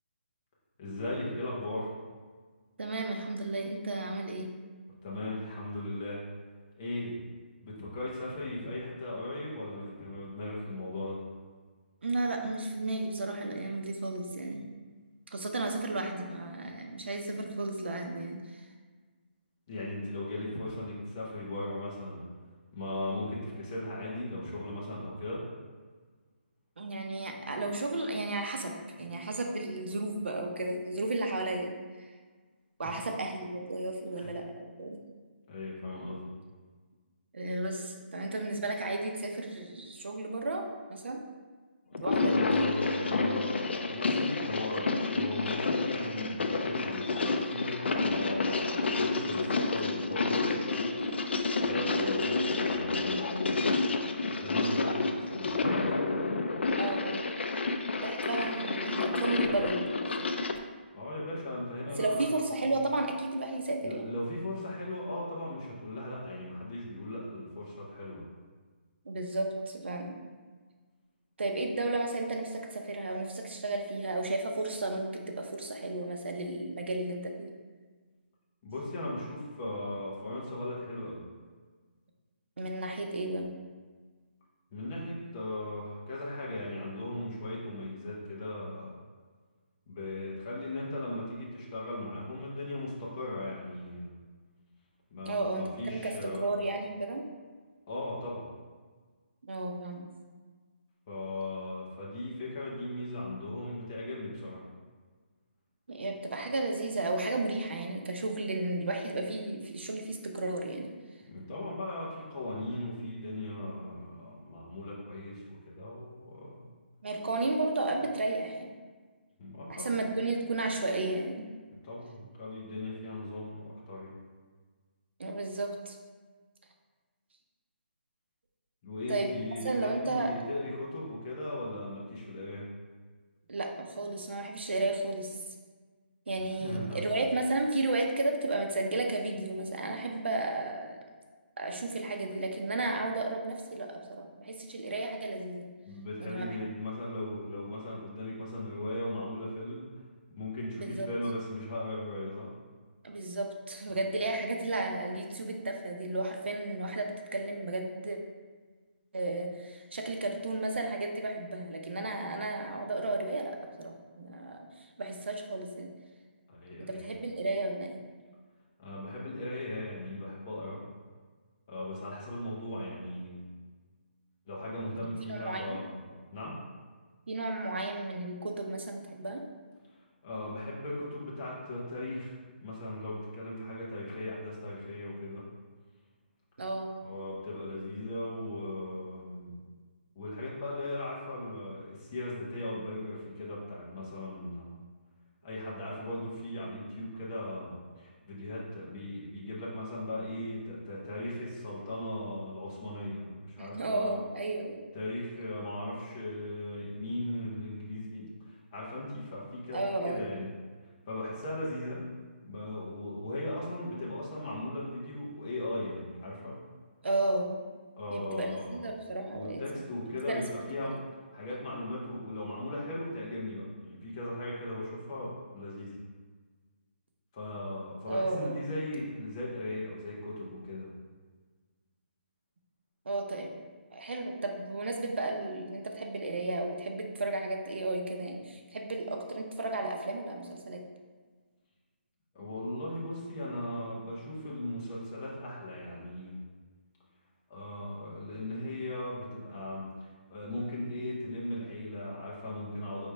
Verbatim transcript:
ازيك؟ ايه الاخبار؟ تمام، الحمد لله. انت عامل ايه؟ تمام الحمد لله. ايه، بتفكري تسافري في اي حته قريب ولا مش بدماغك في الموضوع ده؟ لا لا، مش في دماغي بصراحة الأيام دي خالص يعني. خاصة أنا هسافر لوحدي، ما مش عايز أسافر خالص لوحدي يعني. يعني انت لو جالك فرصه انك تسافري بره مثلا، ما ممكن تفكسي لها عادي لو شغل مثلا او كده؟ يعني لو شغل يعني على حسب يعني على حسب الظروف بقى وكده، الظروف اللي حواليا، وعلى حسب أهلي برضه هيوافقوا ولا لأ وكده. ايوه فاهم قصدك. آه، بس طب أنت بالنسبة لك عادي تسافر شغل برا مثلا لوحدك؟ بصي، هو هو مش حتى في ان بفكر في انك تسافري، هو ممكن اسافر شغل اكتر. آه بس يعني عشان انزل اخد اكسبيرينس، فاهم قصدي؟ اه، الواحد فعلا بيحب جو البلد يعني. اه يا باشا، انت هنا بس لو في بقى. فرصة حلوة طبعا أكيد الواحد يسافر يعني. لو في فرصة حلوة اه طبعا مش هتقول لها لا، يعني محدش بيقول لا للفرصة الحلوة. بالظبط فعلا. طيب ايه الدولة مثلا انت نفسك تسافرها او نفسك تشتغل فيها او شايفها فرصة ممكن تبقى فرصة حلوة مثلا للمجال اللي انت فيه؟ بصي انا بشوف آه، فرنسا بلد حلو قوي. من ناحية ايه بقى؟ من ناحية آه، كذا حاجة، يعني عندهم شوية مميزات كده بتخلي ان انت لما تيجي تشتغل معاهم الدنيا مستقرة يعني. اه ما اه، ما انت بتتكلم فيش اه كاستقرار يعني وكده. آه، طبعا. اه فاهم. ف... فدي فكرة، دي ميزة عندهم بتعجبني بصراحة. هي بتبقى حاجة لذيذة او حاجة مريحة يعني كشغل ان الواحد يبقى فيه في الشغل فيه استقرار يعني. طبعا بقى في قوانين وفي دنيا معمولة كويس وكده و... ما القوانين برضه اوقات بتريح يعني، اه احسن ما طبعا. الدنيا تكون عشوائية يعني. طبعا بتخلي الدنيا فيها نظام اكتر يعني. بالظبط. وايه طيب انتي مثلا لو انت، بتحبي تقري كتب وكده ولا مالكيش في القرايه؟ لا خالص انا ما بحبش القراية خالص. يعني الروايات مثلا، في روايات كده بتبقى متسجلة كفيديو مثلا، انا احب اشوف الحاجة دي، لكن انا اقعد اقرا بنفسي لا بصراحة ما بحسش القراية حاجة لذيذة. يعني بتحبي ما بحب. انك مثلا لو لو مثلا قدامك مثلا روايه ومعموله فيلم، ممكن تشوفي الفيلم بالظبط. بس مش هقرا الروايه، صح؟ بالظبط بجد، ليها حاجات اللي على اليوتيوب التافهة دي اللي هو حرفيا واحدة بتتكلم بجد آه، شكل كرتون مثلا، الحاجات دي بحبها، لكن انا انا اقعد اقرا رواية لا بصراحة ما بحسهاش خالص يعني. هي انت بتحب القراية ولا ايه؟ انا بحب القرايه، يعني بحب اقرا. آه، بس على حسب الموضوع يعني. لو حاجه مهتم في نوع فيها معين؟ ب... نعم. في نوع معين من الكتب مثلا بتحبها؟ أه بحب الكتب بتاعت تاريخ مثلا، لو بتتكلم في حاجة تاريخية، أحداث تاريخية وكده. اه أه بتبقى لذيذة و... والحاجات بقى اللي هي عارفة ال- السيرة الذاتية أو البيوجرافي كده بتاعت مثلا آه، أي حد عارفة، برضو في على اليوتيوب كده فيديوهات بي... بيجيب لك مثلا بقى إيه ت... ت... تاريخ السلطنة العثمانية، مش عارف اه آه، ايوه. تاريخ آه، معرفش آه، مين الإنجليز مين. عارفة أنتي، ففي ك... اه في كده اه يعني. فبحسها لذيذة. ب... و- وهي اصلا بتبقى اصلا معمولة بفيديو اي اي، يعني عارفة. اه، هي بتبقى لذيذة آه بصراحة والتكست وكده بالنسبة للناس بيبقى اللي فيها بتقرا. حاجات معلومات و- ولو معمولة حلو تعجبني بقى، يعني في كذا حاجة كده بشوفها لذيذة. ف... فبحس ان اه دي زي زي القراية او زي الكتب وكده. اه، طيب حلو. طب بمناسبة بقى ال- ان انت بتحب القراية او بتحب تتفرج على حاجات اي اي كده يعني، بتحب الاكتر انت تتفرج على افلام ولا مسلسلات؟ والله بصي انا بشوف المسلسلات احلى يعني. آه لان هي بتبقى آه، ممكن ايه تلم العيلة، عارفة، ممكن اقعد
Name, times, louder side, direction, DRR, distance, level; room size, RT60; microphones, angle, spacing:
voice 1, 0.8-1.9 5.0-6.2 6.8-7.2 7.6-11.2 19.7-22.3 22.7-25.4 34.2-34.3 35.5-36.3 42.2-44.8 45.1-50.9 51.6-53.6 54.3-56.1 60.9-62.2 62.5-62.7 63.8-68.2 78.6-81.2 84.7-89.0 89.9-94.1 95.1-96.6 97.9-98.5 101.1-104.6 111.3-116.7 119.4-120.0 121.8-124.1 128.8-132.7 136.6-137.0 145.8-149.8 150.3-152.5 153.9-154.0 166.5-167.1 168.8-170.8 171.7-173.4 174.5-176.0 176.3-176.5 180.2-185.4 187.0-189.5 190.2-194.8 195.4-204.2 204.9-210.5 211.1-212.0 212.4-216.6 218.0-218.9 219.3-220.9 221.3-226.0 227.3-230.9 242.3-246.3 247.5-253.1, left 1 dB, 20° left, -5 dB, 0.7 m, -38 dB
voice 2, 2.8-4.5 12.0-14.6 15.3-18.7 26.8-32.1 32.8-35.0 37.3-41.2 41.9-42.7 56.8-57.3 58.0-60.3 61.9-64.1 69.0-70.2 71.4-77.5 82.6-83.5 95.3-97.2 99.4-100.1 105.9-110.9 117.0-118.7 119.7-121.4 125.2-126.0 129.1-129.3 129.6-130.3 133.5-135.4 136.3-141.0 141.6-145.7 146.2-146.5 150.7-151.1 153.0-158.2 159.1-165.9 166.9-168.0 174.9-175.8 177.3-179.4 186.6-186.9 203.6-204.8 209.7-210.3 217.0-217.6 218.1-220.4 228.1-228.7 233.1-233.5 233.9-240.8, right 2 dB, 75° right, 3 dB, 0.7 m, -33 dB
sound 1, 41.9-60.6, left 3 dB, 70° left, 0.4 m, -30 dB
4.6 x 3.2 x 3.2 m, 1.4 s
hypercardioid pair, 175°, 6 cm